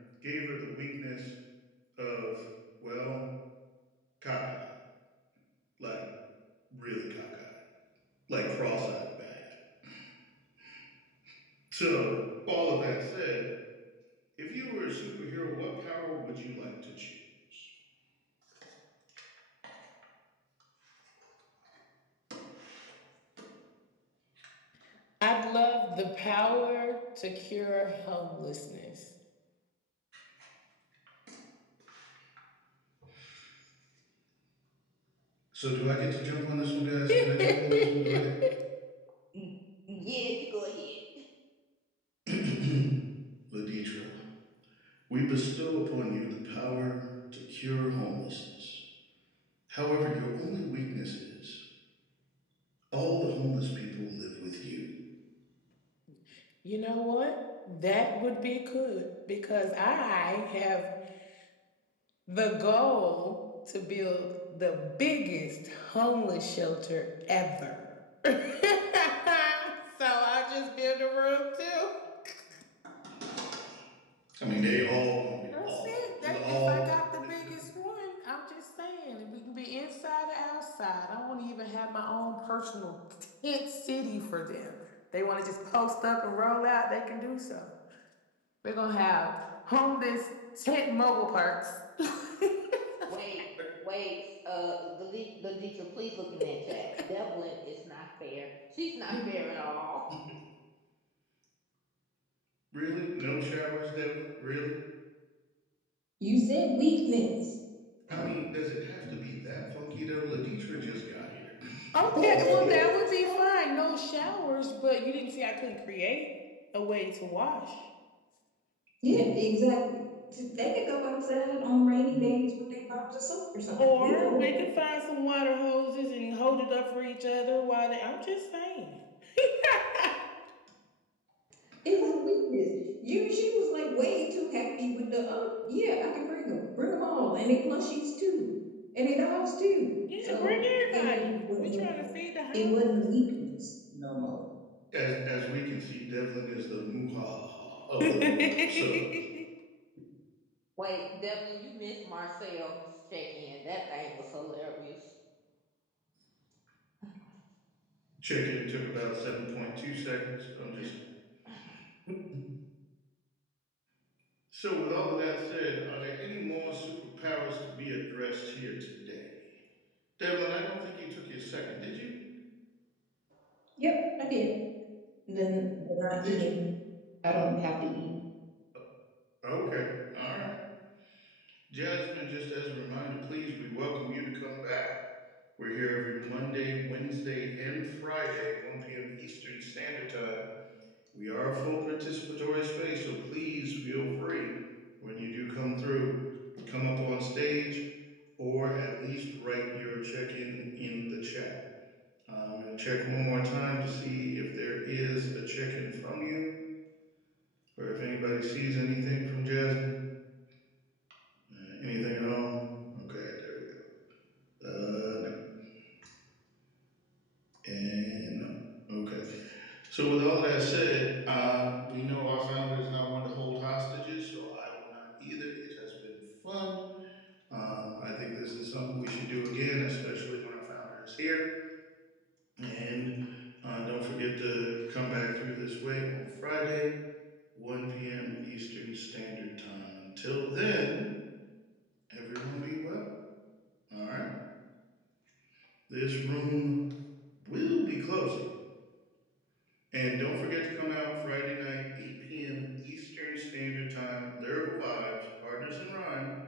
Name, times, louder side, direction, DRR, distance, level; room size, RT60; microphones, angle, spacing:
voice 1, 0.2-1.3 2.0-2.4 2.8-3.2 4.2-4.7 5.8-6.0 6.7-7.5 8.3-9.4 9.8-10.1 10.6-10.8 11.2-11.3 11.7-12.1 12.5-13.4 14.4-17.1 17.5-17.7 19.6-19.9 22.3-22.9 23.4-23.5 30.1-30.5 31.3-31.4 31.9-32.1 33.1-33.5 35.5-38.2 42.3-42.9 43.5-44.2 45.1-48.8 49.7-51.6 52.9-54.9 72.8-73.9 74.3-75.9 76.2-76.7 99.1-99.2 102.7-104.7 108.1-111.9 119.1-119.3 144.9-148.4 148.7-148.9 158.2-161.0 161.5-161.9 164.5-169.3 170.2-172.1 176.2-176.5 179.4-180.6 181.1-181.3 181.7-184.9 185.6-190.4 191.1-194.5 195.0-196.1 196.6-197.8 198.4-201.5 202.3-206.5 207.8-209.9 211.5-212.6 212.9-213.6 214.6-215.3 215.6-216.0 217.6-218.5 218.9-227.2 227.5-231.4 232.6-236.9 237.6-241.1 242.1-243.0 243.9-244.3 245.9-246.8 247.4-248.4 249.9-256.3, equal, 60° right, -4 dB, 2.2 m, -35 dB
voice 2, 25.2-29.0 37.1-38.5 56.3-57.4 57.7-60.9 62.3-63.4 63.7-67.9 68.2-69.7 70.0-71.9 72.2-72.6 75.5-83.0 83.4-84.8 85.1-87.7 88.6-90.3 90.6-91.7 92.0-93.1 96.4-97.0 111.9-116.3 116.7-117.9 123.8-129.0 129.2-130.1 140.1-142.7 148.0-149.5, left 3 dB, 45° left, 6 dB, 0.5 m, -30 dB
voice 3, 39.9-41.2 93.1-93.4 93.8-100.0 150.8-152.8 153.1-155.1 157.0-157.2 160.8-161.0 161.4-161.8, right 1 dB, 15° right, -3 dB, 0.6 m, -39 dB
voice 4, 106.2-107.3 108.1-108.3 109.0-109.2 109.5-109.6 109.9-110.5 110.8-111.2 111.6-111.8 112.1-113.5 119.0-124.7 131.8-132.7 133.0-138.5 138.9-139.9 140.2-141.9 142.5-144.4 173.8-174.5 175.3-176.6 177.2-178.1, equal, 45° right, -1 dB, 1.4 m, -30 dB
8.4 x 6.0 x 3.4 m, 1.3 s
head